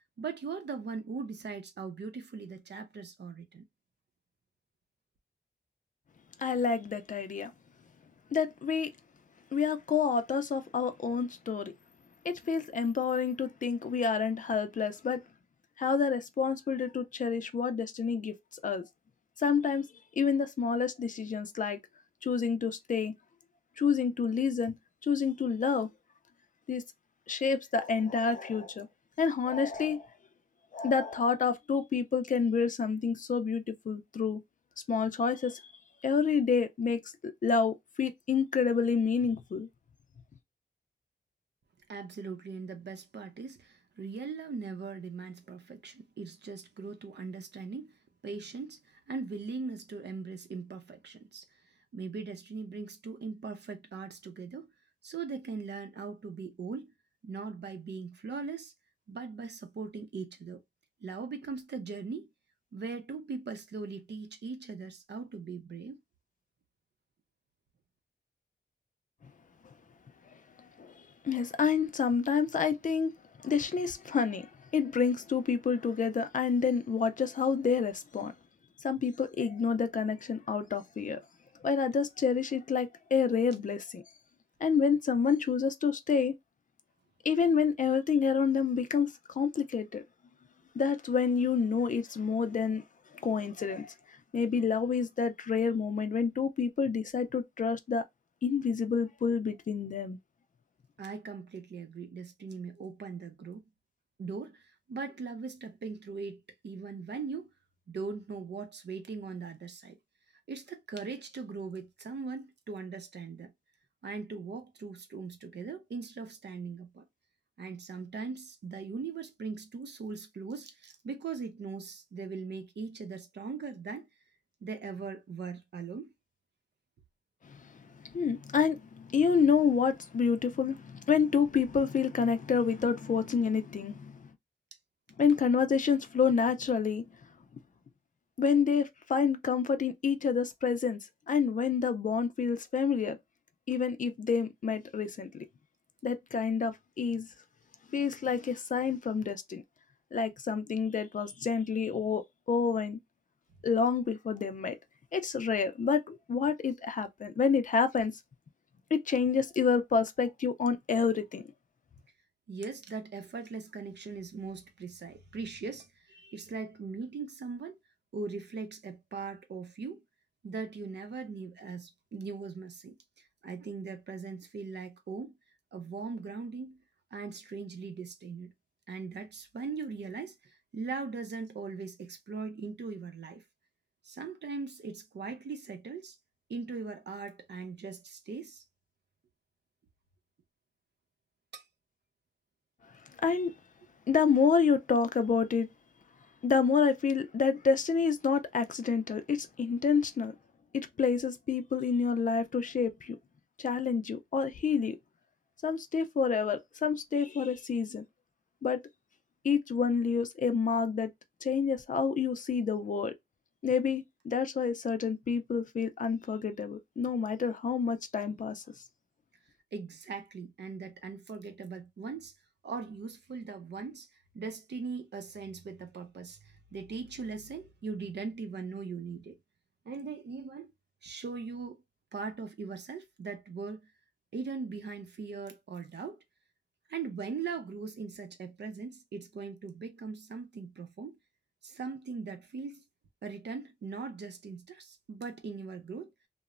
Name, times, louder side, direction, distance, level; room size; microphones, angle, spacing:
voice 1, 0.2-3.6 41.9-47.9 48.2-51.4 51.9-54.7 55.0-56.9 57.2-58.7 59.1-60.6 61.0-62.3 62.7-66.0 101.0-103.6 104.2-104.6 104.9-107.5 107.9-110.0 110.5-113.5 114.0-117.1 117.6-124.1 124.6-126.1 162.5-167.7 168.1-170.0 170.4-173.0 173.4-175.3 175.7-176.8 177.1-178.5 178.9-180.3 180.7-183.4 184.0-186.2 186.5-188.6 191.5-191.6 219.7-222.3 222.6-224.1 224.3-229.4 229.9-230.7 231.0-231.8 232.1-233.8 234.3-236.2 236.9-241.2 241.6-242.8 243.2-246.1, right 4 dB, 85° right, 0.6 m, -40 dB
voice 2, 6.4-7.5 8.3-8.9 9.5-11.7 12.2-15.2 15.8-18.4 18.6-18.8 19.4-19.9 20.2-21.8 22.2-23.2 23.8-24.8 25.0-25.9 26.7-26.8 27.3-28.9 29.2-30.1 30.7-34.4 34.9-35.7 36.0-39.7 70.8-70.9 71.2-73.1 73.4-78.3 78.8-81.2 81.6-84.0 84.6-86.3 87.2-90.0 90.8-92.8 93.1-93.9 94.3-98.0 98.4-100.2 127.4-127.7 128.1-134.3 135.2-137.0 138.4-141.0 141.3-143.2 143.7-145.4 146.0-147.3 147.9-149.6 150.1-152.2 152.5-153.0 153.6-154.8 155.1-158.2 158.9-161.4 193.2-193.5 194.1-195.7 196.4-200.3 200.7-203.2 203.6-205.0 205.6-208.0 208.6-208.8 209.4-211.1 211.4-213.1 213.6-218.6, left 6 dB, 50° left, 0.4 m, -28 dB
3.0 x 2.0 x 2.4 m
wide cardioid pair, 130°, 17 cm